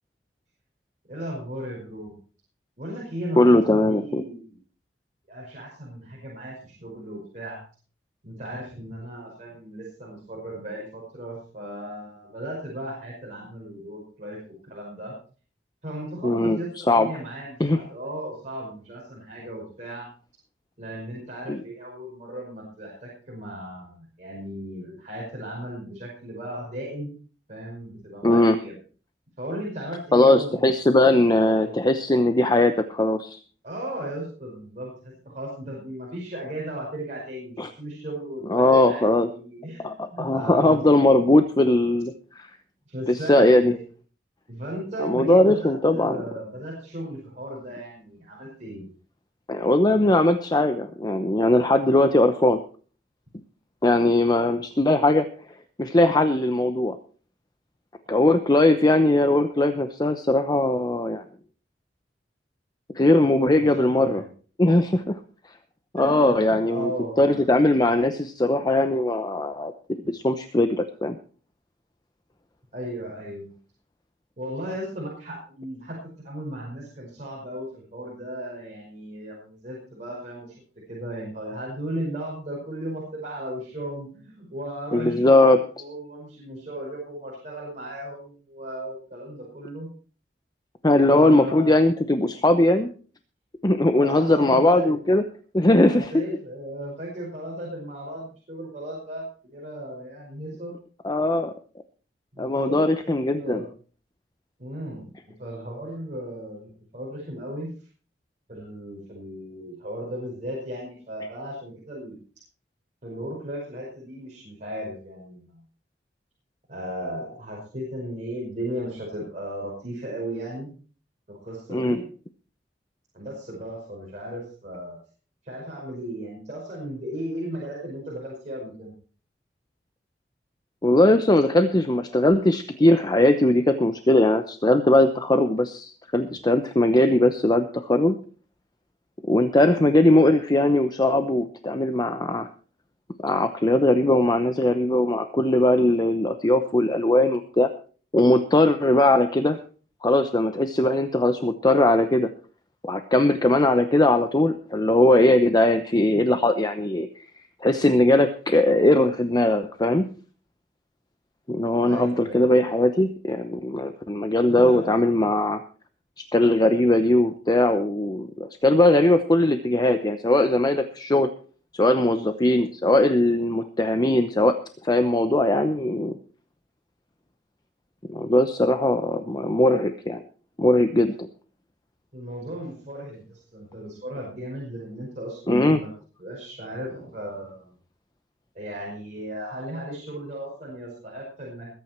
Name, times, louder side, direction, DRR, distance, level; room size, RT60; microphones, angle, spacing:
voice 1, 1.1-2.1 2.8-4.6 5.3-7.6 8.2-15.1 15.8-20.1 20.8-27.1 27.5-28.7 29.4-31.9 33.6-39.0 39.3-41.2 42.9-43.8 44.5-48.9 63.5-64.3 66.0-67.4 72.7-73.5 74.4-76.0 76.2-80.6 80.9-85.5 85.8-89.9 91.1-91.9 93.9-95.0 95.9-100.7 102.3-103.7 104.6-107.7 108.5-112.2 113.0-115.6 116.7-120.7 121.3-122.1 123.1-125.0 125.4-128.9 161.8-162.5 164.5-165.4 182.1-185.9 186.2-187.7 188.5-191.7, right 1 dB, 45° right, -4 dB, 5.5 m, -36 dB
voice 2, 3.4-4.2 16.2-16.6 16.9-17.1 17.6-17.8 21.5-21.6 28.2-28.6 30.1-33.4 37.6-37.7 38.5-39.3 39.8-42.5 43.1-43.7 45.0-46.2 49.5-52.6 53.8-55.3 55.8-57.0 58.1-61.2 62.9-64.2 64.6-65.2 66.0-66.9 67.2-69.7 70.1-71.2 84.9-85.6 90.8-92.9 93.6-95.2 95.5-96.1 101.0-101.5 102.4-103.6 121.7-122.0 130.8-138.2 139.3-142.5 143.2-147.7 148.1-149.6 150.0-152.3 152.8-157.2 157.6-160.1 161.5-165.6 166.2-171.3 171.7-174.6 174.8-176.1 178.1-180.2 180.6-181.3 185.5-185.8, left 1 dB, 25° left, 8 dB, 0.8 m, -20 dB
21.0 x 9.2 x 4.5 m, 0.39 s
head